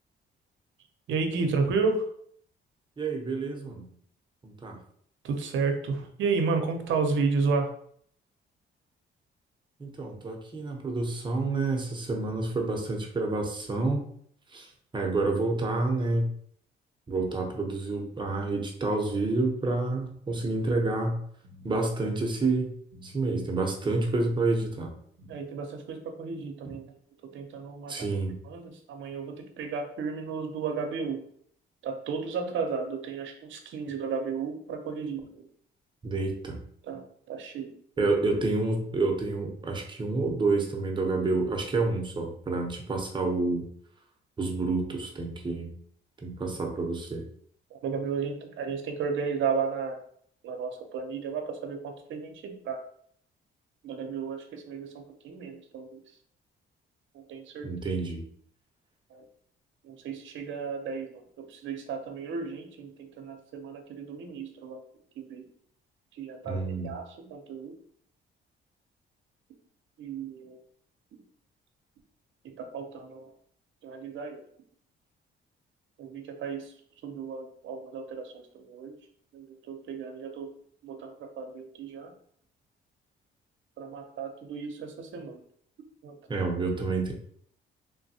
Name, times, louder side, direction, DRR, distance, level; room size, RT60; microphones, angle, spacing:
voice 1, 1.1-2.1 5.2-7.7 21.4-21.7 22.9-23.2 25.2-26.8 27.2-28.1 28.4-31.2 31.8-35.4 36.8-38.1 47.7-50.0 50.4-52.8 53.8-56.0 57.1-57.7 59.1-59.2 59.8-64.8 65.2-65.4 66.2-67.8 70.0-70.6 72.4-73.3 73.8-74.4 76.0-76.7 77.0-78.9 79.3-80.5 80.8-82.1 83.8-85.4 86.0-86.2, right 5 dB, 75° right, 5 dB, 0.6 m, -33 dB
voice 2, 3.0-3.9 4.4-4.8 9.8-14.0 14.5-14.7 14.9-16.3 17.1-21.2 21.6-22.7 23.0-24.9 27.9-28.4 36.0-36.6 38.0-43.6 44.4-45.7 46.2-47.2 57.6-58.2 66.4-66.9 86.3-87.1, right 3 dB, 25° right, 2 dB, 0.7 m, -28 dB
3.2 x 2.2 x 2.7 m, 0.63 s
cardioid pair, 90°, 20 cm